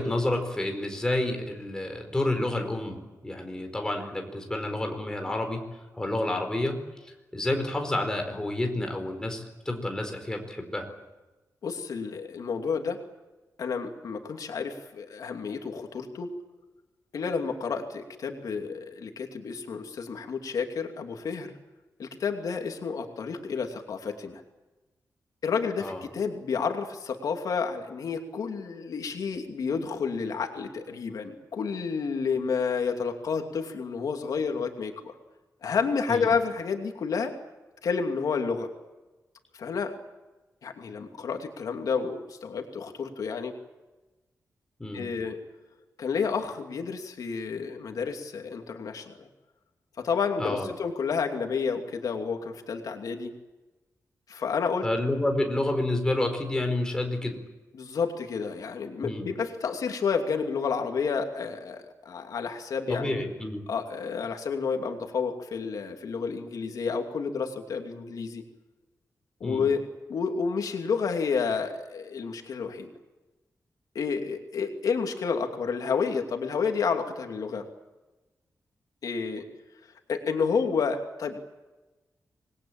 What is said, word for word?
نظرك في إن إزاي ال دور اللغة الأم، يعني طبعًا إحنا بالنسبة لنا اللغة الأم هي العربي أو اللغة العربية، إزاي بتحافظي على هويتنا أو الناس بتفضل لازقة فيها بتحبها؟ بُص ال الموضوع ده أنا م ما كنتش عارف أهميته وخطورته إلا لمّا قرأت كتاب لكاتب اسمه الأستاذ محمود شاكر أبو فهر، الكتاب ده اسمه الطريق إلى ثقافتنا. الراجل ده في آه، الكتاب بيعرّف الثقافة على إن هي كل شيء بيدخل للعقل تقريبًا، كل ما يتلقاه الطفل من وهو صغير لغاية ما يكبر. أهم حاجة بقى إمم، في الحاجات دي كلها اتكلم إن هو اللغة. فأنا يعني لمّا قرأت الكلام ده واستوعبت خطورته يعني، إمم، آآ كان ليّا أخ بيدرس في مدارس international، فطبعًا آه، دراستهم كلّها أجنبية وكده وهو كان في تالتة إعدادي، فأنا قُلت فاللغة ب اللغة بالنسبة له أكيد يعني مش قد كده. بالضبط كده، يعني م بيبقى إمم، في تقصير شوية في جانب اللغة العربية آآ على حساب يعني طبيعي، إمم، آه، آآ على حساب إن هو يبقى متفوّق في ال في اللغة الإنجليزية أو كل دراسته بتبقى بالإنجليزي، و إمم، و ومش اللغة هي المشكلة الوحيدة. آآ إيه إيه المشكلة الأكبر؟ الهوية، طَب الهوية دي إيه علاقتها باللغة؟ آآ أ إن هو طيب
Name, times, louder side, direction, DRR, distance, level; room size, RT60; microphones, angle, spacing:
voice 1, 0.0-5.6 6.0-6.7 7.3-10.9 25.8-26.0 36.1-36.3 44.8-45.1 50.4-50.7 54.8-57.3 59.0-59.3 62.9-63.6 69.4-69.7, left 1 dB, 10° left, 4 dB, 4.5 m, -29 dB
voice 2, 11.6-13.0 13.6-16.3 17.1-21.5 22.0-24.4 25.4-35.1 35.6-37.3 37.8-38.7 39.6-39.9 40.6-43.5 44.9-45.4 46.0-49.3 50.0-53.3 54.3-54.9 57.7-63.2 63.7-68.4 69.4-69.8 70.1-72.9 73.9-77.6 79.0-79.4 80.1-81.4, left 5 dB, 75° left, 4 dB, 2.7 m, -30 dB
26.5 x 21.0 x 8.9 m, 1.1 s
wide cardioid pair, 155°, 6 cm